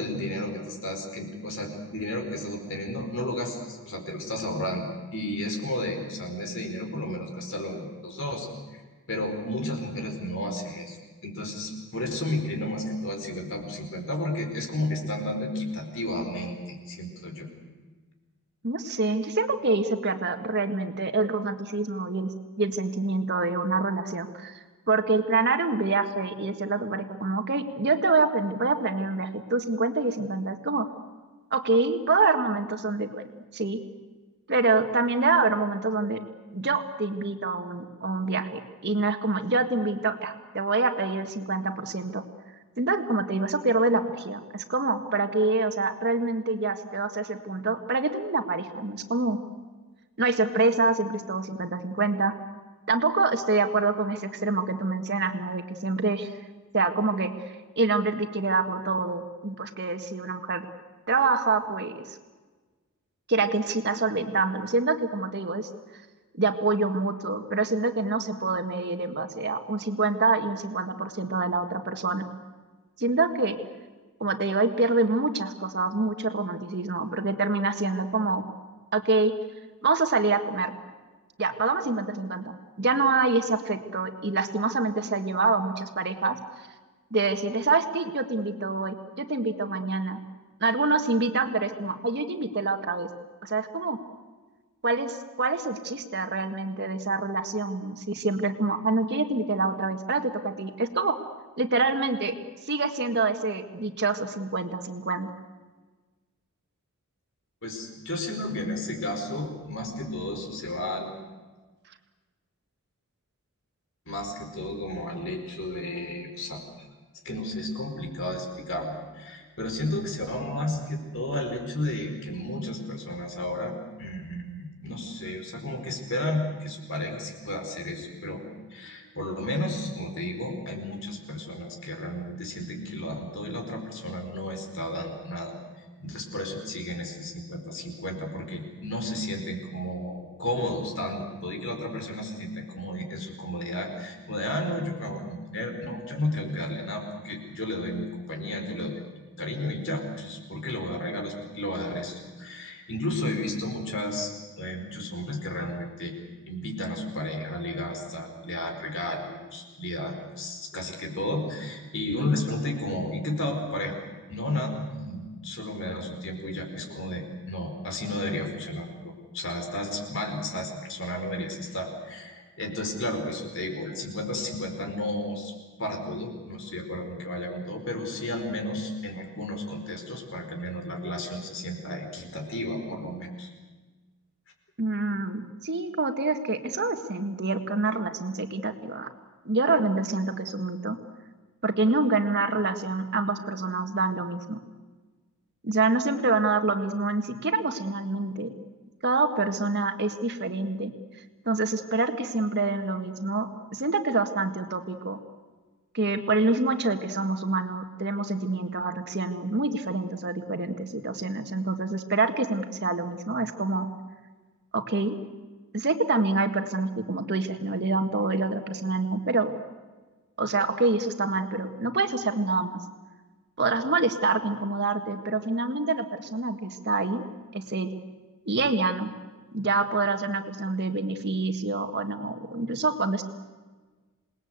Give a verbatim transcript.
el dinero que te estás, que, o sea, el dinero que estás obteniendo, no lo gastes, o sea, te lo estás ahorrando. Y es como de, o sea, en ese dinero por lo menos gastarlo en los dos. Pero muchas mujeres no hacen eso. Entonces, por eso me inclino más que todo al cincuenta por cincuenta porque es como que están dando equitativamente, siento yo. No sé, yo siento que ahí se pierde realmente el romanticismo y el, y el sentimiento de una relación. Porque el planear un viaje y decirle a tu pareja como, ok, yo te voy a planear, voy a planear un viaje, tú cincuenta y yo cincuenta, es como, ok, puede haber momentos donde duele, sí, pero también debe haber momentos donde yo te invito a un, a un viaje y no es como yo te invito, ya, te voy a pedir el cincuenta por ciento. Siento que, como te digo, eso pierde la magia. Es como, ¿para qué? O sea, realmente ya, si te vas a ese punto, ¿para qué tener una pareja? No es como, no hay sorpresa, siempre es todo cincuenta-cincuenta. Tampoco estoy de acuerdo con ese extremo que tú mencionas, ¿no? De que siempre sea como que el hombre el que quiere dar por todo, y pues que si una mujer trabaja, pues quiera que él siga solventándolo. Siento que, como te digo, es de apoyo mutuo, pero siento que no se puede medir en base a un cincuenta y un cincuenta por ciento de la otra persona. Siento que, como te digo, ahí pierde muchas cosas, mucho romanticismo, porque termina siendo como, ok, vamos a salir a comer, ya, pagamos cincuenta-cincuenta. Ya no hay ese afecto y lastimosamente se ha llevado a muchas parejas de decirle, ¿sabes qué? Yo te invito hoy, yo te invito mañana. Algunos invitan, pero es como, ay, yo ya invité la otra vez. O sea, es como, ¿cuál es, cuál es el chiste realmente de esa relación? Si siempre es como, ah, no, yo ya te invité la otra vez, ahora te toca a ti. Es como, literalmente, sigue siendo ese dichoso cincuenta-cincuenta. Pues yo siento que en este caso, más que todo eso se va al- más que todo como al hecho de, o sea, es que no sé, es complicado de explicarlo, pero siento que se va más que todo al hecho de que muchas personas ahora, mm, no sé, o sea, como que esperan que su pareja sí pueda hacer eso, pero por lo menos, como te digo, hay muchas personas que realmente sienten que lo dan todo y la otra persona no está dando nada. Entonces, por eso exigen ese cincuenta-cincuenta porque no se sienten como cómodos dando todo y que la otra persona se sienta como en su comodidad, como de, ah, no, yo me voy a mantener, no, yo no tengo que darle nada porque yo le doy mi compañía, yo le doy mi cariño y ya, entonces, ¿por qué le voy a dar regalos? ¿Por qué le voy a dar esto? Incluso he visto muchas, eh, muchos hombres que realmente invitan a su pareja, le gastan, le dan regalos, le dan pues, casi que todo. Y uno les pregunta, ¿y cómo? ¿Y qué tal tu pareja? No, nada, mm, solo me da su tiempo y ya. Es como de, no, así no debería funcionar, bro. O sea, estás mal, o sea, esa persona no deberías estar. Entonces, claro, por eso te digo, el cincuenta-cincuenta no es para todo, no estoy de acuerdo con que vaya con todo, pero sí al menos en algunos contextos para que al menos la relación se sienta equitativa, por lo menos. Mm, sí, como te digo, es que eso de sentir que una relación sea equitativa, yo realmente siento que es un mito, porque nunca en una relación ambas personas dan lo mismo. O sea, no siempre van a dar lo mismo, ni siquiera emocionalmente. Cada persona es diferente. Entonces, esperar que siempre den lo mismo, siento que es bastante utópico. Que por el mismo hecho de que somos humanos, tenemos sentimientos, reacciones muy diferentes a diferentes situaciones. Entonces, esperar que siempre sea lo mismo es como, ok, sé que también hay personas que, como tú dices, no le dan todo y la otra persona no, pero, o sea, ok, eso está mal, pero no puedes hacer nada más. Podrás molestarte, incomodarte, pero finalmente la persona que está ahí es él y ella no. Ya podrá ser una cuestión de beneficio o no, incluso cuando es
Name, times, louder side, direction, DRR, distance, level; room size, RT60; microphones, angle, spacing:
voice 1, 0.0-8.5 9.1-17.5 107.6-111.2 114.1-116.9 117.2-128.4 128.7-135.5 136.0-149.0 149.4-154.3 154.6-156.1 156.5-164.0 164.3-175.5 175.8-183.5, left 1 dB, 60° left, 4 dB, 5.0 m, -32 dB
voice 2, 18.6-22.3 22.6-30.9 31.5-33.2 33.5-33.8 34.5-36.2 36.5-42.2 42.8-49.4 50.2-52.4 52.9-56.3 56.7-60.7 61.1-62.0 63.3-65.7 66.4-72.2 73.0-73.6 74.2-78.4 78.9-79.3 79.8-80.7 81.4-82.5 82.8-86.4 87.1-90.2 90.6-93.1 93.4-94.0 94.8-101.2 101.6-102.3 102.7-105.3 184.8-189.1 189.5-191.0 191.6-194.6 195.6-198.5 199.0-200.9 201.5-205.2 205.9-213.9 214.7-215.2 215.7-219.5 220.4-222.8 223.6-226.1 226.3-227.2 227.5-227.9 228.5-229.1 229.5-233.2, right 3 dB, 50° right, 8 dB, 1.8 m, -26 dB
27.5 x 20.0 x 8.1 m, 1.3 s
head